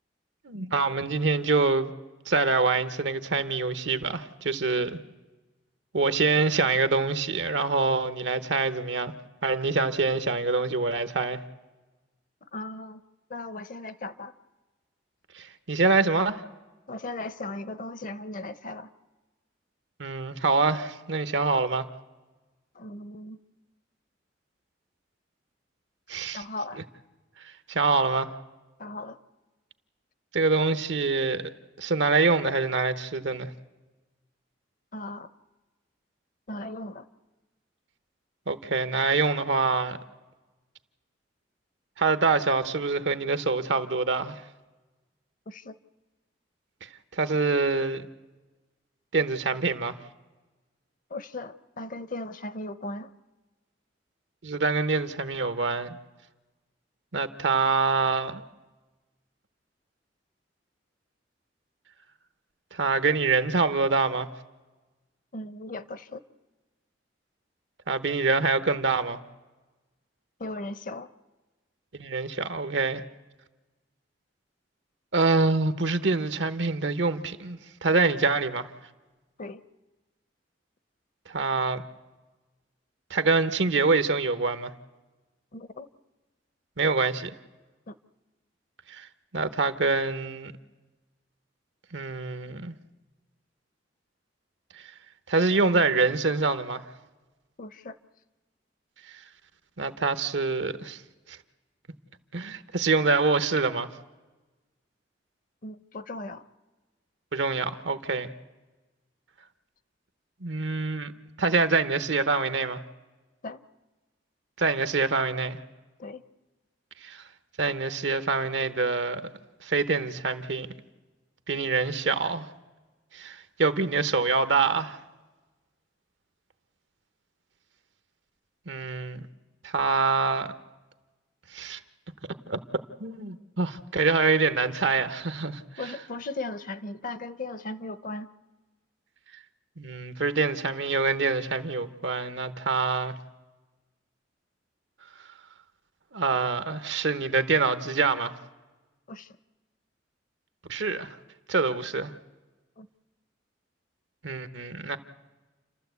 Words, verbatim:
那我们今天就再来玩一次那个猜谜游戏吧，就是我先想一个东西，然后你来猜怎么样？还是你想先想一个东西，我来猜？啊，那我先来讲吧。你先来什么？我先来想一个东西，然后你来猜吧。嗯，好啊，那你想好了吗？嗯，想好了，想好了吗？想好了。这个东西是拿来用的还是拿来吃的呢啊，用来用的。？OK，拿来用的话，它的大小是不是和你的手差不多大？不是，它是电子产品吗？不是，但跟电子产品有关。不是，但跟电子产品有关。那它它跟你人差不多大吗？嗯，也不是，它比你人还要更大吗？比有人小。比你人小，OK。呃，不是电子产品的用品，它在你家里吗？对，它它跟清洁卫生有关吗？没有。没有关系。嗯，那它跟嗯，它是用在人身上的吗？不是，那它是它是用在卧室的吗？嗯，不重要。不重要，OK。嗯，它现在在你的视野范围内吗？在，在你的视野范围内，对，在你的视野范围内的非电子产品，比你人小，又比你的手要大。嗯，它啊，感觉好像有点难猜呀。不是，不是电子产品，但跟电子产品有关。嗯，不是电子产品，又跟电子产品有关，那它呃是你的电脑支架吗？不是，不是，这都不是。嗯嗯，那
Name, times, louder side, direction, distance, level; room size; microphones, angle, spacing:
voice 1, 0.4-1.9 2.3-5.0 5.9-9.1 9.4-11.4 15.3-16.4 20.0-21.9 26.1-26.4 27.4-28.3 30.3-31.5 31.8-33.5 38.5-40.0 42.0-44.4 46.8-48.1 49.1-49.9 54.4-56.0 57.1-58.4 62.7-64.3 67.9-69.2 71.9-73.0 75.1-78.7 81.3-81.8 83.1-84.7 86.8-87.3 88.9-89.1 89.3-90.5 91.9-92.7 94.7-94.9 95.3-96.9 99.1-99.2 99.8-101.0 101.3-101.4 102.3-103.9 107.3-108.3 110.4-111.1 111.4-112.8 114.6-115.6 117.0-117.2 117.6-119.2 119.6-120.7 121.5-122.5 123.1-125.0 128.7-129.3 129.6-130.5 131.5-131.8 132.5-132.6 133.0-135.9 139.8-143.1 146.1-148.3 150.7-151.2 151.5-152.1 154.2-155.0, right 4 dB, 75° right, 1.0 m, -25 dB
voice 2, 12.5-13.0 13.3-14.3 16.9-18.9 22.7-23.4 26.3-26.8 28.8-29.2 34.9-35.3 36.5-37.1 45.5-45.8 51.1-53.1 65.3-66.2 70.4-71.1 79.4-79.6 85.5-85.9 87.9-88.0 97.6-98.0 105.6-106.4 113.4-113.6 116.0-116.2 135.8-138.3 149.1-149.4 152.8-152.9, left 2 dB, 45° left, 0.7 m, -37 dB
29.5 x 12.5 x 8.2 m
head